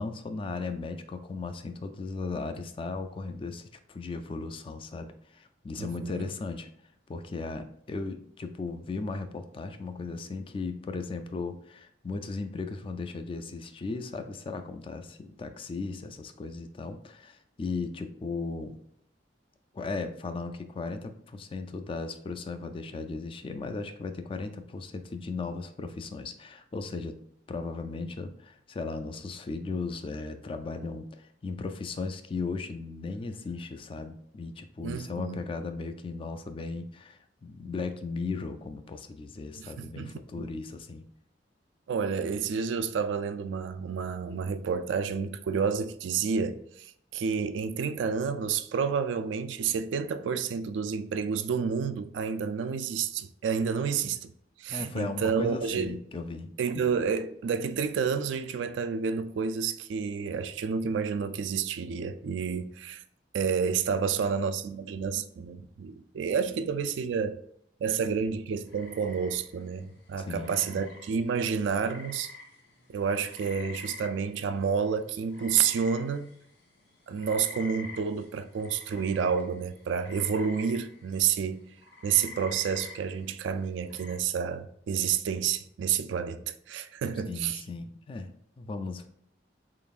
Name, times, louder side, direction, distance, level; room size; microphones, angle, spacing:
voice 1, 0.0-6.7 7.1-18.8 19.7-27.1 27.5-41.0 53.8-54.2 54.7-56.8 70.2-70.8 87.2-89.1, left 3 dB, 30° left, 0.3 m, -36 dB
voice 2, 5.8-6.3 34.8-35.4 39.6-40.5 41.9-54.3 54.6-56.0 56.6-63.0 63.3-67.4 67.8-72.3 72.9-76.3 77.1-81.6 82.0-87.6, right 6 dB, 85° right, 0.3 m, -30 dB
sound 1, 68.5-84.1, left 3 dB, 75° left, 1.1 m, -48 dB
3.8 x 3.4 x 2.4 m
head